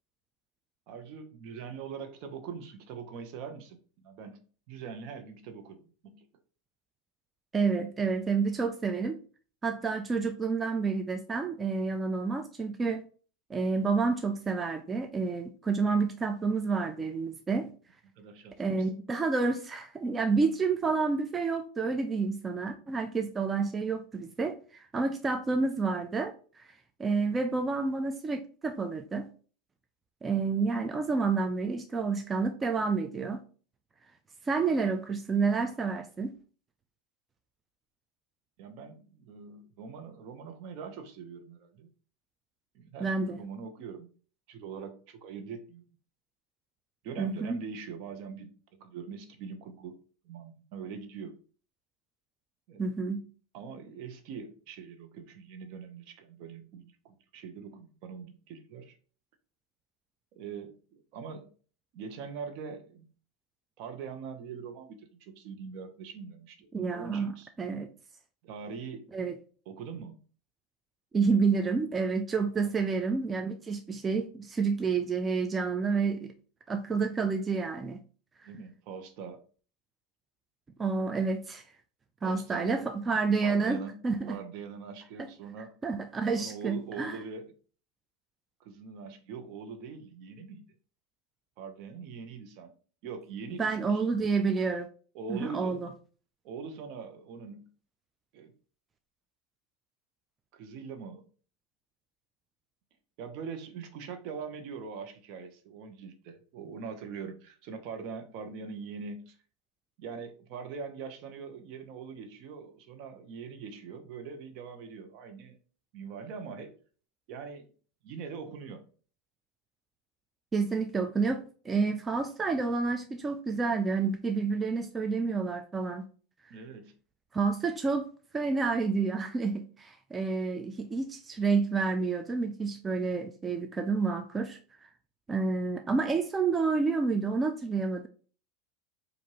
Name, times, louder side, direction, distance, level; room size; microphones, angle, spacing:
voice 1, 0.9-4.4 4.7-6.2 18.2-18.6 38.6-41.9 42.7-44.1 44.5-45.8 47.0-50.0 50.2-51.3 52.7-52.8 53.5-59.0 60.3-61.5 61.9-63.1 63.8-67.5 68.4-69.1 69.7-70.2 72.5-72.9 78.4-79.4 82.2-82.9 83.4-84.0 84.3-85.7 86.3-87.5 88.6-90.7 91.6-92.7 93.0-94.0 95.1-95.8 96.4-97.7 98.3-98.5 100.5-101.2 103.2-109.4 110.0-115.6 115.9-116.7 117.3-117.7 118.0-118.8 126.5-126.9, right 5 dB, 55° right, 0.9 m, -42 dB
voice 2, 7.5-9.2 9.6-13.0 13.5-17.7 18.6-26.7 27.0-29.3 30.2-33.4 34.4-36.3 43.0-43.4 47.2-47.6 52.8-53.3 66.7-67.9 69.1-69.3 71.1-76.3 76.7-78.0 80.8-81.6 82.2-83.8 84.0-84.4 85.8-87.2 93.6-94.9 95.3-95.9 120.5-126.0 127.3-128.1 128.3-134.6 135.3-138.1, right 4 dB, 20° right, 0.4 m, -29 dB
4.6 x 2.6 x 3.0 m
hypercardioid pair, 105°, 0 cm